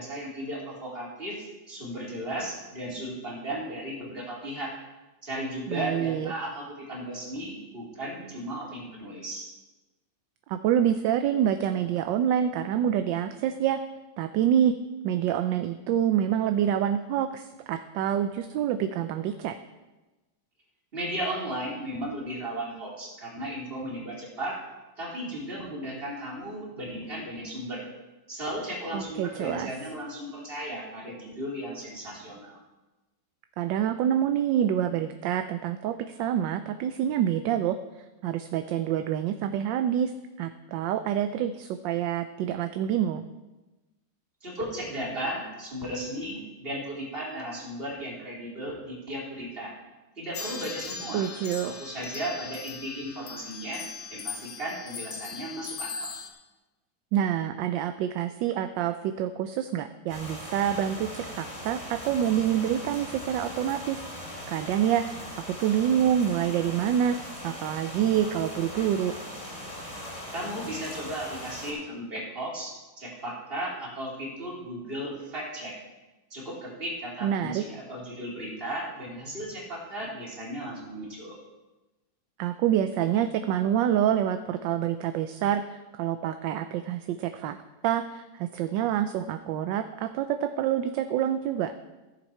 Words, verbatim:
Bahasa yang tidak provokatif, sumber jelas, dan sudut pandang dari beberapa pihak. Cari juga data Baik, atau kutipan resmi, bukan cuma opini penulis. aku lebih sering baca media online karena mudah diakses ya. Tapi nih, media online itu memang lebih rawan hoax atau justru lebih gampang dicek. Media online memang lebih rawan hoax karena info menyebar cepat, tapi juga memudahkan kamu bandingkan banyak sumber. Selalu cek ulang Oke, sumber dan jangan jelas. langsung percaya pada judul yang sensasional. Kadang aku nemu nih dua berita tentang topik sama tapi isinya beda loh. Harus baca dua-duanya sampai habis atau ada trik supaya tidak makin bingung. Cukup cek data, sumber resmi, dan kutipan narasumber yang kredibel di tiap berita. Tidak perlu baca semua, Setuju. fokus saja pada inti informasinya dan pastikan penjelasannya masuk akal. Nah, ada aplikasi atau fitur khusus nggak yang bisa bantu cek fakta atau bandingin berita nih secara otomatis? Kadang ya, aku tuh bingung mulai dari mana, apalagi kalau buru-buru. Kamu bisa coba aplikasi Template Hoax, Cek Fakta, atau fitur Google Fact Check. Cukup ketik kata kunci Menarik. atau judul berita, dan hasil cek fakta biasanya langsung muncul. Aku biasanya cek manual loh lewat portal berita besar. Kalau pakai aplikasi cek fakta, hasilnya langsung akurat atau tetap perlu dicek ulang juga?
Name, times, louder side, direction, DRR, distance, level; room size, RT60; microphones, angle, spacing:
voice 1, 0.0-4.7 5.2-9.5 20.9-24.6 25.0-27.9 28.3-32.6 44.4-49.7 50.2-51.3 51.6-56.1 70.3-75.7 76.3-81.4, right 1 dB, 30° right, -4 dB, 3.0 m, -35 dB
voice 2, 5.7-6.3 10.5-13.8 14.2-14.7 15.0-19.5 28.9-29.7 33.6-37.8 38.2-40.1 40.4-43.3 51.1-51.7 57.1-64.0 64.5-65.0 65.5-67.2 67.4-69.1 77.2-77.6 82.4-87.6 87.8-91.7, right 10 dB, 75° right, 9 dB, 1.2 m, -27 dB
Five Bar Chimes Samples, 50.3-56.3, left 5 dB, 90° left, 2.0 m, -39 dB
sound 1, 60.1-71.7, equal, 20° left, 2.6 m, -40 dB
15.5 x 7.1 x 4.4 m, 1.1 s
omnidirectional pair, 2.1 m